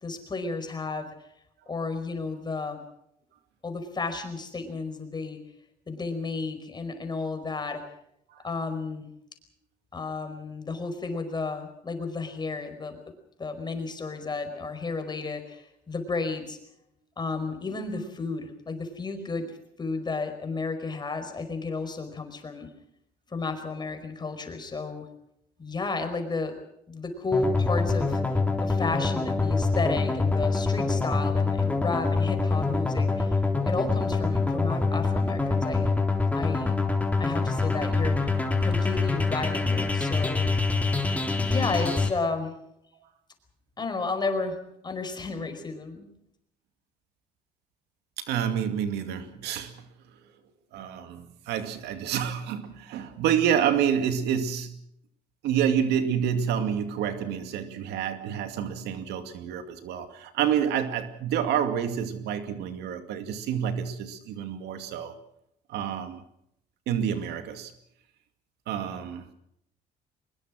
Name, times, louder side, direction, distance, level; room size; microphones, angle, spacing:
voice 1, 0.0-1.1 1.7-2.8 3.6-5.4 5.9-7.8 8.4-9.1 9.9-13.0 13.4-16.6 17.2-19.4 19.8-22.7 23.3-25.1 25.6-26.5 26.9-28.2 28.6-33.3 33.6-35.9 36.3-36.7 37.2-40.5 41.4-42.5 43.8-44.6 44.8-46.1, left 3 dB, 25° left, 4.9 m, -32 dB
sound 1, 27.3-42.1, left 3 dB, 10° left, 3.5 m, -25 dB
voice 2, 48.2-49.9 50.7-54.8 55.4-65.1 65.7-66.2 66.9-67.7 68.7-69.3, right 8 dB, 85° right, 2.3 m, -28 dB
23.0 x 21.0 x 6.3 m
cardioid pair, 110°, 17 cm